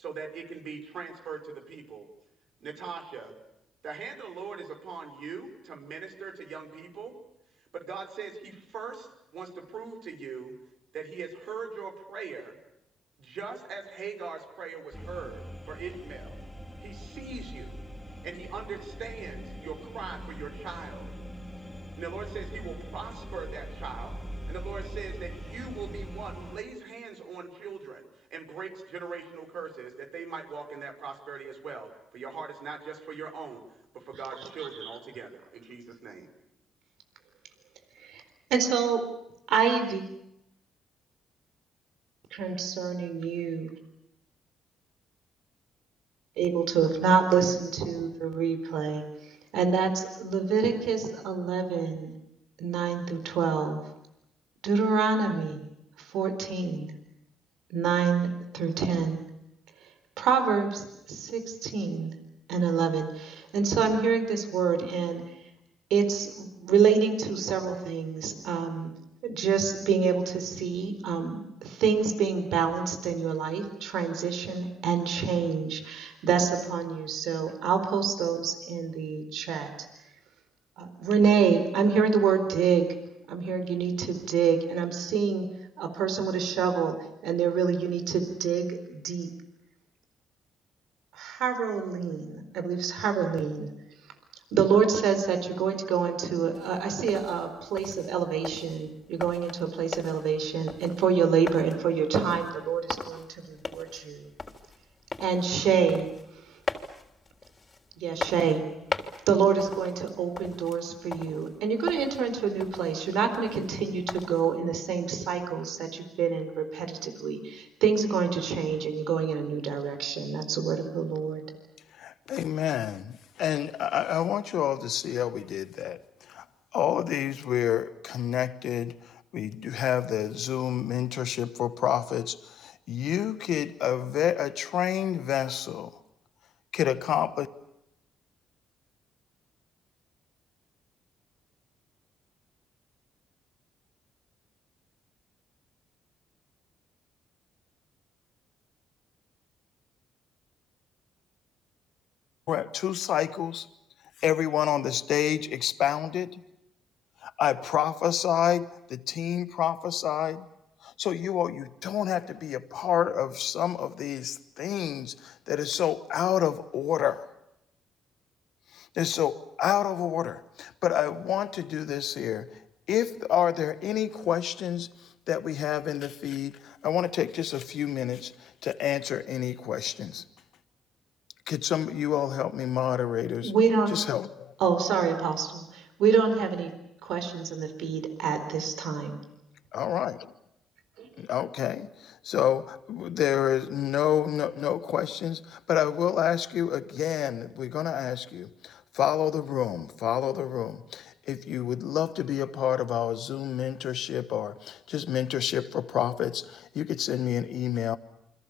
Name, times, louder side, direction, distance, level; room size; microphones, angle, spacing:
voice 1, 0.0-2.1 2.6-3.3 3.8-7.1 7.7-10.5 10.9-12.6 13.2-16.3 16.8-17.7 18.2-21.1 22.0-24.1 24.5-33.6 33.9-36.3, right 5 dB, 70° right, 6.2 m, -41 dB
sound 1, 14.9-26.6, equal, 5° left, 3.2 m, -42 dB
voice 2, 34.6-34.9 38.0-38.2 38.5-39.0 39.5-40.0 42.3-43.7 46.4-49.0 49.5-52.1 52.6-53.8 54.6-55.6 56.0-56.9 57.7-59.2 60.2-62.1 62.5-65.2 65.9-68.9 69.2-79.7 80.8-82.9 83.3-85.5 85.8-86.9 87.2-89.3 91.1-93.7 94.5-104.3 105.2-106.1 108.0-108.6 109.3-121.4 183.4-183.9 184.6-186.7 187.0-189.2 191.0-191.1, right 6 dB, 85° right, 4.3 m, -27 dB
sound 2, 96.5-114.6, left 3 dB, 30° left, 3.6 m, -40 dB
voice 3, 121.9-126.4 126.7-136.0 136.7-137.5 152.5-153.7 154.2-156.4 157.2-160.5 160.8-167.3 168.7-172.6 172.9-180.2 181.5-183.5 183.9-184.5 189.7-190.3 191.2-208.0, left 10 dB, 75° left, 1.2 m, -29 dB
28.5 x 25.0 x 7.2 m
cardioid pair, 90°, 0 cm